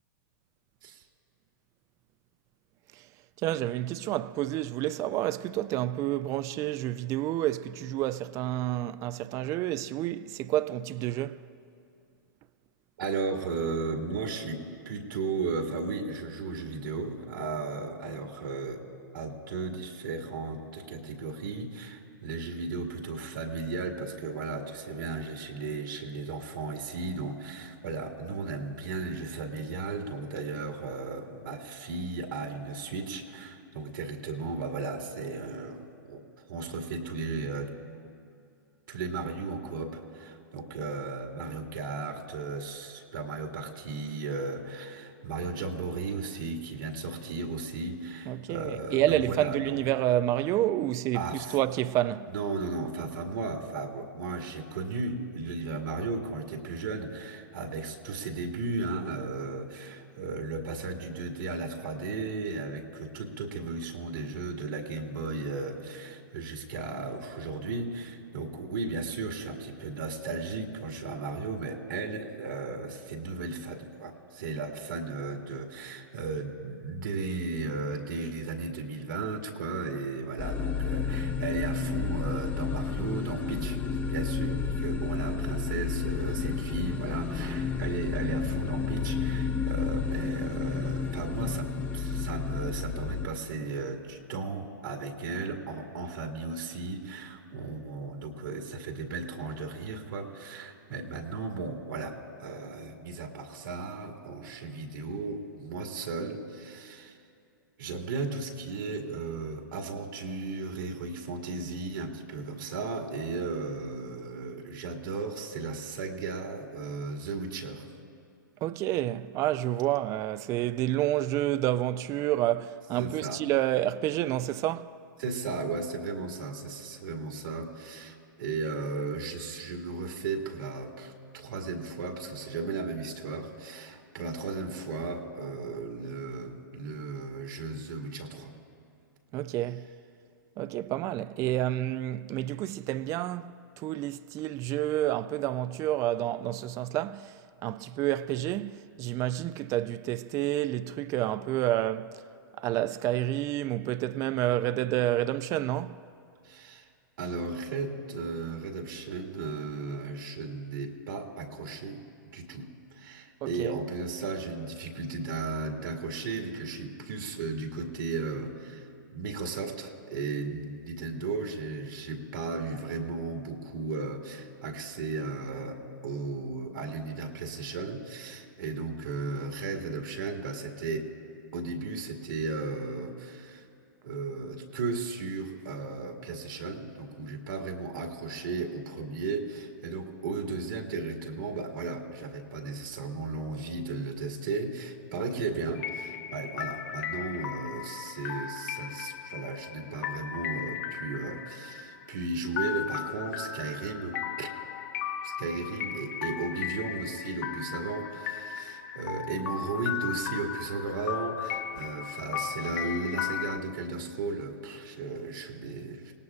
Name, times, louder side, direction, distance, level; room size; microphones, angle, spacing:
voice 1, 3.4-11.4 48.3-52.3 118.6-124.9 139.3-139.9 140.6-152.2 152.6-156.0 163.4-163.8, right 14 dB, 30° right, 0.3 m, -29 dB
voice 2, 13.0-18.8 19.1-35.8 36.1-37.7 38.9-49.8 51.1-51.6 52.3-83.8 84.1-107.2 107.8-117.9 123.0-123.4 125.2-138.5 156.4-156.9 157.2-162.0 162.3-181.1 181.5-183.7 184.0-204.5 205.2-216.1, right 4 dB, 75° right, 2.0 m, -35 dB
sound 1, 80.4-93.3, left 5 dB, 15° left, 0.6 m, -31 dB
sound 2, 195.8-213.6, left 9 dB, 55° left, 1.2 m, -36 dB
25.5 x 18.0 x 2.4 m
hypercardioid pair, 130°, 11 cm